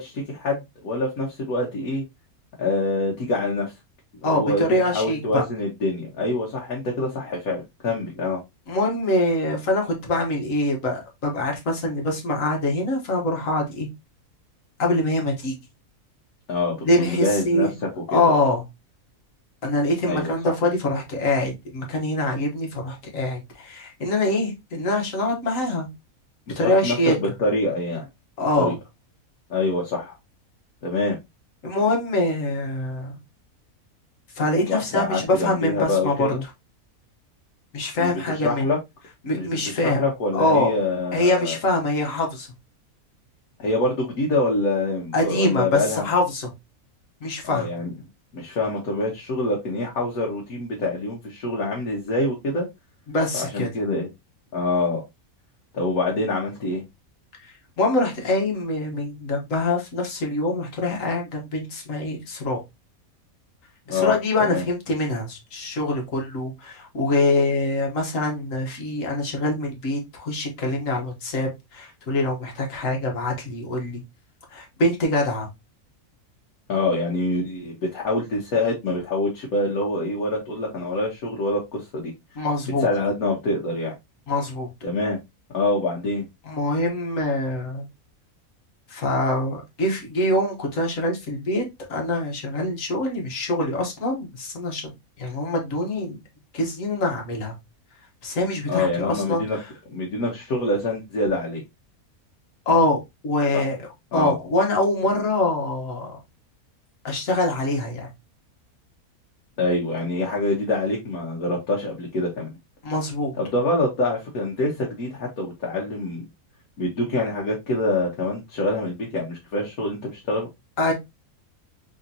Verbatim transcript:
تشتكي حد ولا في نفس الوقت ايه آه تيجي على نفسك، اللي اه هو بطريقة بتحاول شيك بقى. توازن الدنيا. ايوه صح، انت كده صح فعلا، كمل اه. المهم، فانا كنت بعمل ايه بقى، ببقى عارف مثلا اني بسمع قاعدة هنا، فانا بروح اقعد ايه قبل ما هي ما تيجي. اه ليه؟ بتكون بحس مجهز إيه؟ نفسك وكده اه. اه انا لقيت ايوه المكان ده صح. فاضي فرحت قاعد، المكان هنا عاجبني فرحت قاعد. ان انا ايه ان انا عشان اقعد معاها بطريقة بتحط نفسك شياكة. بالطريقة يعني، اه. بالطريقة. ايوه صح. تمام. المهم، آه، فلقيت نفسي واحدة أنا مش قعدت بفهم من جنبيها بقى بسمة برضه، وكده. مش فاهم مش حاجة بتشرح من. لك مش م- مش بتشرح فاهم. لك ولا هي اه هي مش فاهمة، هي حافظة. هي برضو جديدة ولا قديمة ولا بس بقالها؟ حافظة، مش اه فاهمة. يعني مش فاهمة طبيعة الشغل، لكن هي حافظة الروتين بتاع اليوم في الشغل عامل ازاي وكده. بس فعشان كده. كده ايه. اه. طب وبعدين عملت ايه؟ المهم رحت قايم من من جنبها في نفس اليوم، رحت رايح قاعد جنب بنت اسمها ايه إسراء. إسراء اه دي بقى أنا تمام. فهمت منها الشغل كله. ومثلا في أنا شغال من البيت، تخش تكلمني على الواتساب، تقولي لو محتاج حاجة ابعتلي، يقولي. بنت جدعة. اه يعني بتحاول تساعد، ما بتحاولش بقى اللي هو ايه، ولا تقول لك انا ورايا الشغل ولا القصة دي. بتساعد مظبوط. على قد ما بتقدر يعني. مظبوط. تمام. اه وبعدين. مهم، فجه في- جه يوم كنت انا شغال في البيت، انا شغال شغلي مش شغلي اصلا، بس انا شغل يعني، هم ادوني الكيس دي ان انا اعملها، بس هي مش اه بتاعتي يعني هما اصلا. مدينك مدينك الشغل اساسا زيادة عليه. اه و صح. اه اه وانا اول مره اشتغل عليها يعني. ايوه يعني هي حاجة جديدة عليك، ما جربتهاش قبل كده كمان. مظبوط. طب ده غلط ده على فكرة، انت لسه جديد حتى وبتتعلم. بيدوك يعني حاجات كده كمان تشتغلها من البيت، يعني مش كفاية الشغل اللي انت بتشتغله.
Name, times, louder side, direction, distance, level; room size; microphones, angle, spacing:
voice 1, 0.0-2.0 2.6-3.7 4.2-8.4 16.5-17.7 17.9-18.3 20.1-20.3 26.6-28.0 28.6-28.7 29.5-30.1 30.8-31.2 34.7-36.4 38.0-38.8 39.3-41.6 43.6-46.1 47.4-47.9 48.3-52.7 53.3-54.1 54.5-55.0 55.7-56.8 63.9-64.6 76.7-82.1 82.8-83.9 84.8-85.2 85.5-86.2 98.7-99.6 99.9-101.6 103.5-103.6 104.1-104.3 109.6-112.5 113.4-116.2 116.8-120.5, left 2 dB, 80° left, 1.5 m, -25 dB
voice 2, 4.2-5.4 8.7-13.9 14.8-15.6 16.8-17.7 18.1-18.6 19.6-25.9 26.5-27.2 28.4-28.7 31.6-33.2 34.3-36.3 37.7-38.7 39.2-40.0 40.3-40.7 41.1-42.5 45.1-46.5 47.2-47.7 53.1-53.7 57.4-62.6 63.9-74.0 74.5-75.5 82.3-82.9 84.3-84.7 86.4-87.9 88.9-96.2 96.5-97.5 98.2-99.6 102.7-106.2 107.0-108.1 112.8-113.3 120.8-120.9, left 2 dB, 65° left, 1.6 m, -24 dB
3.8 x 3.5 x 2.7 m
omnidirectional pair, 1.5 m